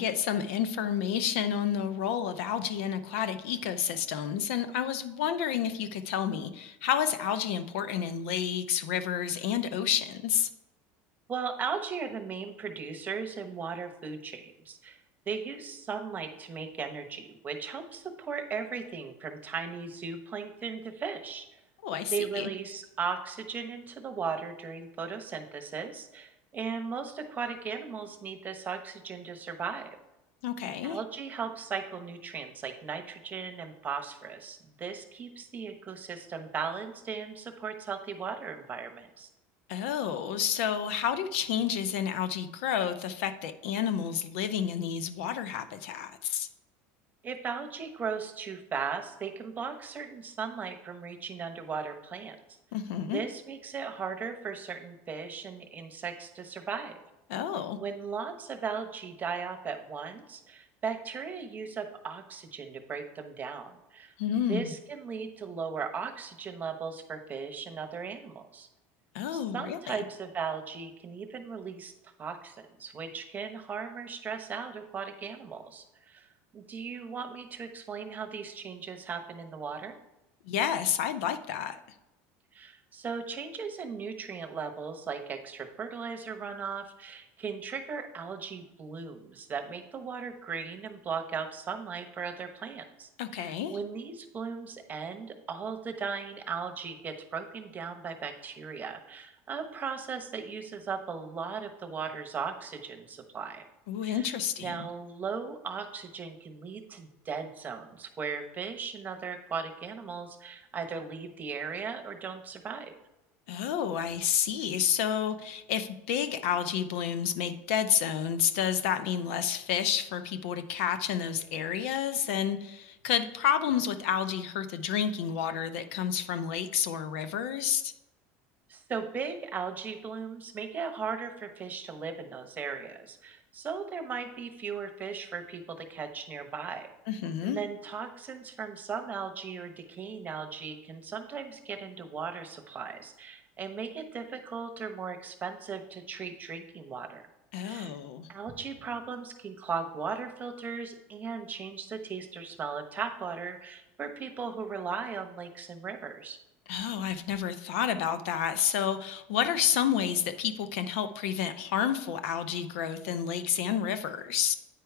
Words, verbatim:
get some information on the role of algae in aquatic ecosystems, and I was wondering if you could tell me, how is algae important in lakes, rivers, and oceans? Well, algae are the main producers in water food chains. They use sunlight to make energy, which helps support everything from tiny zooplankton to fish. Oh, I They see. release oxygen into the water during photosynthesis, and most aquatic animals need this oxygen to survive. Okay. Algae helps cycle nutrients like nitrogen and phosphorus. This keeps the ecosystem balanced and supports healthy water environments. Oh, so how do changes in algae growth affect the animals living in these water habitats? If algae grows too fast, they can block certain sunlight from reaching underwater plants. Hmm. This makes it harder for certain fish and insects to survive. Oh, When lots of algae die off at once, bacteria use up oxygen to break them down. This hmm. can lead to lower oxygen levels for fish and other animals. Oh, Some really? types of algae can even release toxins, which can harm or stress out aquatic animals. Do you want me to explain how these changes happen in the water? Yes, I'd like that. So, changes in nutrient levels, like extra fertilizer runoff, can trigger algae blooms that make the water green and block out sunlight for other plants. Okay. When these blooms end, all the dying algae gets broken down by bacteria, a process that uses up a lot of the water's oxygen supply. Ooh, interesting. Now, low oxygen can lead to dead zones where fish and other aquatic animals either leave the area or don't survive. Oh, I see. So if big algae blooms make dead zones, does that mean less fish for people to catch in those areas? And could problems with algae hurt the drinking water that comes from lakes or rivers? So, big algae blooms make it harder for fish to live in those areas. So, there might be fewer fish for people to catch nearby. And Hmm. then, toxins from some algae or decaying algae can sometimes get into water supplies and make it difficult or more expensive to treat drinking water. Oh, Algae problems can clog water filters and change the taste or smell of tap water for people who rely on lakes and rivers. oh, I've never thought about that. So, what are some ways that people can help prevent harmful algae growth in lakes and rivers?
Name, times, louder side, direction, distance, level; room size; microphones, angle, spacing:
voice 1, 0.0-10.5 21.8-22.5 30.4-31.0 39.7-46.5 52.7-53.2 57.3-57.8 64.2-64.7 69.1-70.0 80.4-81.8 93.2-93.8 103.9-104.9 113.5-127.9 137.1-137.6 147.5-148.3 156.7-164.6, left 9 dB, 85° left, 0.6 m, -30 dB
voice 2, 11.3-15.0 15.3-21.6 22.1-30.0 30.8-39.3 47.2-52.4 53.0-57.0 57.8-64.1 64.5-68.7 69.3-71.9 72.2-76.3 76.5-80.0 82.5-103.6 104.0-113.0 128.7-136.9 137.4-147.2 147.6-148.0 148.3-156.4, right 5 dB, 25° right, 1.0 m, -37 dB
9.2 x 4.7 x 4.5 m
supercardioid pair, 125°, 7 cm